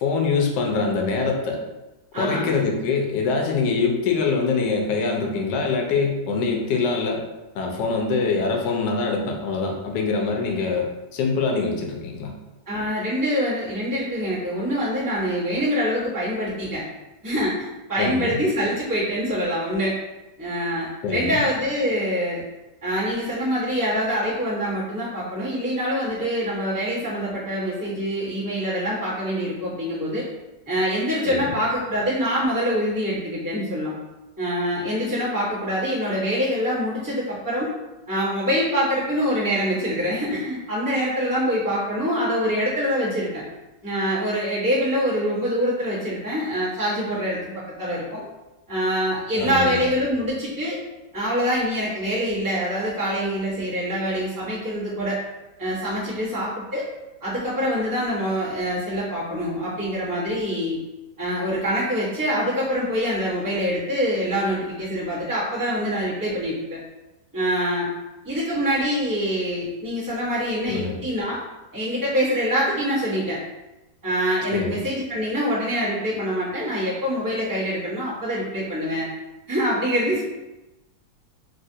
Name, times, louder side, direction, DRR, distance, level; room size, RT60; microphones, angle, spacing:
voice 1, 0.0-1.6 2.1-7.2 7.5-12.3 18.0-18.4 21.0-21.4 31.2-31.5 49.4-49.8 70.7-71.0 74.5-74.8, left 4 dB, 75° left, 1 dB, 1.1 m, -24 dB
voice 2, 2.1-2.5 12.7-16.8 17.2-20.0 20.4-22.4 22.8-30.3 30.7-33.9 34.4-37.7 38.1-43.4 43.8-48.2 48.7-50.8 51.1-55.2 55.6-56.9 57.2-60.8 61.2-66.8 67.3-67.9 68.2-71.4 71.7-73.4 74.0-79.1 79.5-80.2, equal, 15° right, -10 dB, 0.9 m, -25 dB
3.3 x 2.4 x 2.7 m, 1.0 s
omnidirectional pair, 2.0 m